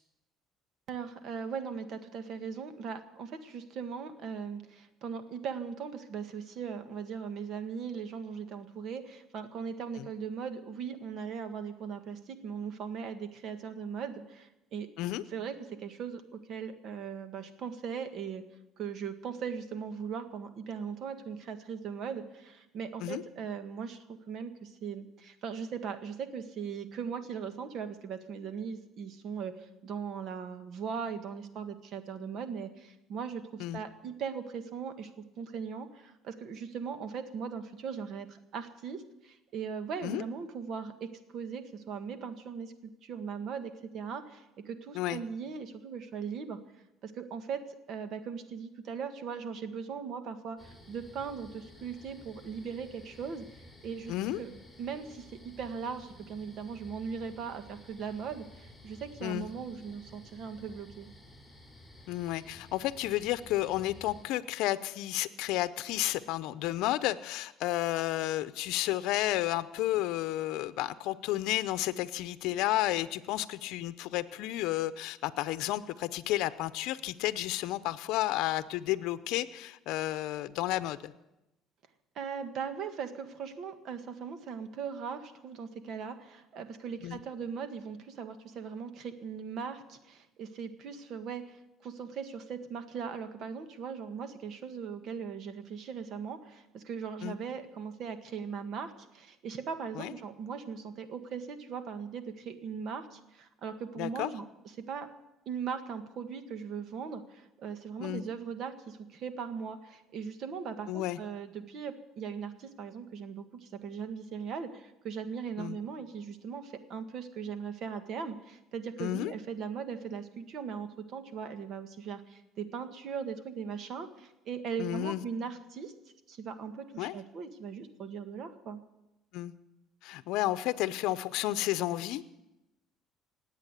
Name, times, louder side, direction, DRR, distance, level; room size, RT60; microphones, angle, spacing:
voice 1, 0.9-14.9 15.3-18.4 18.8-42.7 43.0-46.6 47.0-53.4 53.8-54.5 54.8-55.3 55.6-61.1 82.1-104.4 104.9-105.1 105.4-125.9 126.3-128.8, right 6 dB, 60° right, 9 dB, 1.7 m, -39 dB
sound 1, 50.6-64.3, left 1 dB, ahead, 4.8 m, -54 dB
voice 2, 54.1-54.4 59.2-59.5 62.1-81.1 87.0-87.2 97.2-97.4 99.9-100.1 104.0-104.3 108.0-108.2 110.9-111.2 115.6-115.8 119.0-119.3 124.8-125.2 127.0-127.2 129.3-129.5 130.0-132.2, left 15 dB, 80° left, 13 dB, 0.7 m, -32 dB
19.0 x 8.3 x 8.3 m, 0.92 s
cardioid pair, 95°, 0 cm